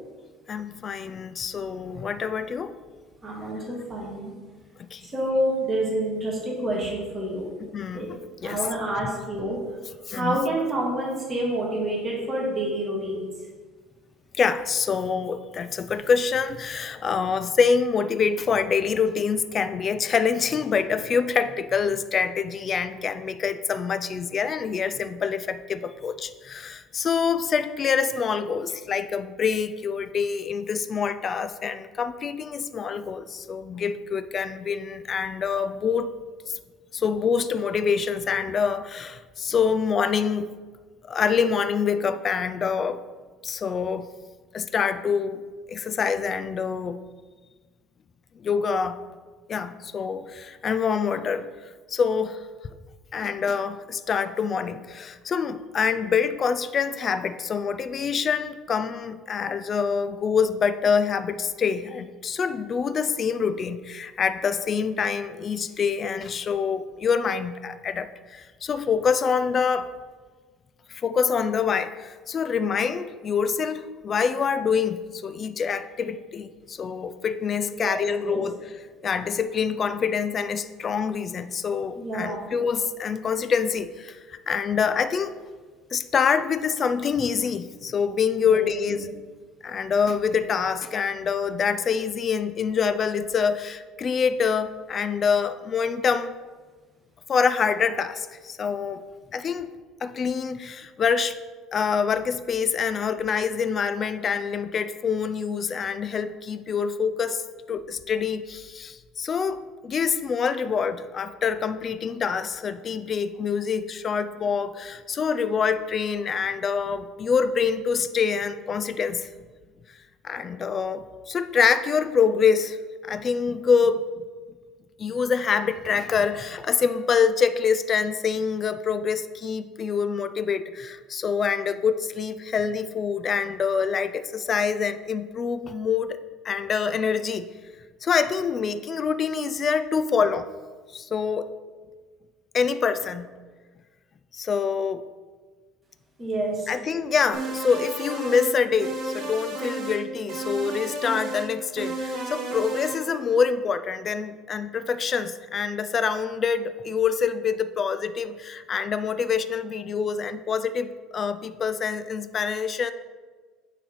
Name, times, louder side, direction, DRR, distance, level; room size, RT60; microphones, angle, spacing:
voice 1, 0.5-2.7 4.9-5.1 7.6-8.6 10.1-10.4 14.3-36.1 36.5-36.6 36.9-40.5 41.1-43.0 43.4-44.1 44.5-45.4 45.7-47.0 48.4-49.0 49.5-51.5 51.9-52.4 53.1-69.9 70.9-78.5 79.0-85.3 85.9-89.1 89.6-96.3 97.3-99.0 99.3-99.7 100.0-101.4 101.7-119.3 120.2-122.8 123.0-124.1 125.0-136.2 136.4-137.5 138.0-140.5 140.9-141.5 142.5-143.3 144.3-145.0 146.7-162.9, left 6 dB, 30° left, 11 dB, 0.3 m, -26 dB
voice 2, 3.2-4.3 5.0-7.5 7.9-8.1 8.4-9.6 10.1-13.3 77.7-78.4 81.9-82.4 88.5-89.0 146.2-146.7, right 1 dB, 20° right, -4 dB, 1.6 m, -28 dB
sound 1, 147.3-148.5 148.8-150.0 150.3-151.5 151.8-153.0, right 2 dB, 65° right, 1.5 m, -32 dB
9.0 x 3.1 x 4.0 m, 1.4 s
cardioid pair, 155°, 0 cm